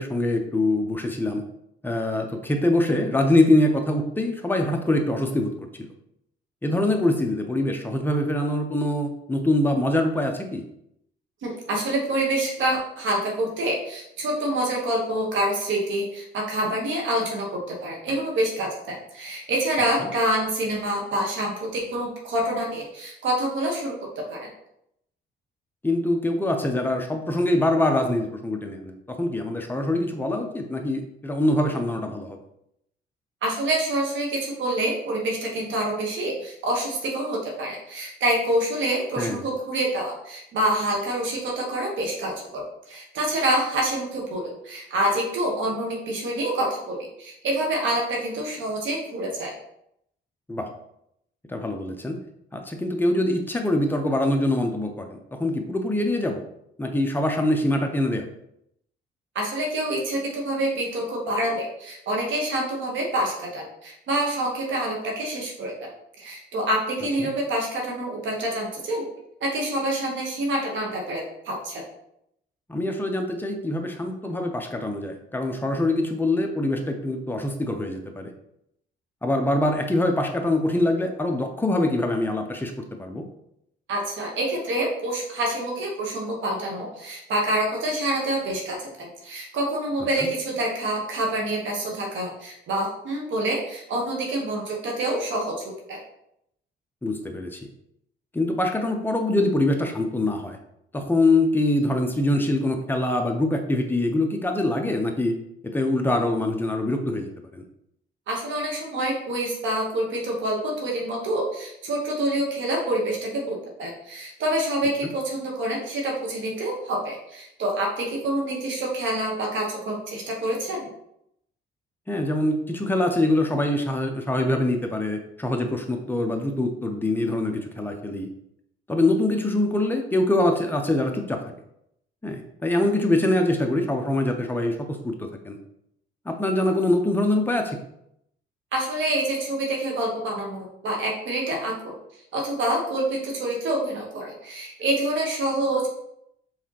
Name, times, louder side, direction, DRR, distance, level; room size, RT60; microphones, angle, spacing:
voice 1, 0.0-1.4 1.8-5.5 6.6-10.6 20.0-20.1 25.8-32.4 39.2-39.4 50.5-50.7 51.5-52.2 52.5-56.4 56.8-58.3 67.2-67.3 72.7-78.3 79.2-82.7 83.0-83.2 90.2-90.3 97.0-97.7 98.3-100.6 100.9-105.4 105.6-107.6 122.1-128.3 128.9-131.4 132.2-135.6 136.3-137.8, left 1 dB, 10° left, 3 dB, 0.7 m, -24 dB
voice 2, 11.4-24.5 33.4-49.5 59.3-65.9 66.2-69.1 69.4-71.8 83.9-95.5 95.9-96.0 108.3-120.9 138.7-141.9 142.3-145.9, right 1 dB, 70° right, -1 dB, 1.2 m, -27 dB
4.8 x 3.4 x 2.9 m, 0.77 s
cardioid pair, 90°, 20 cm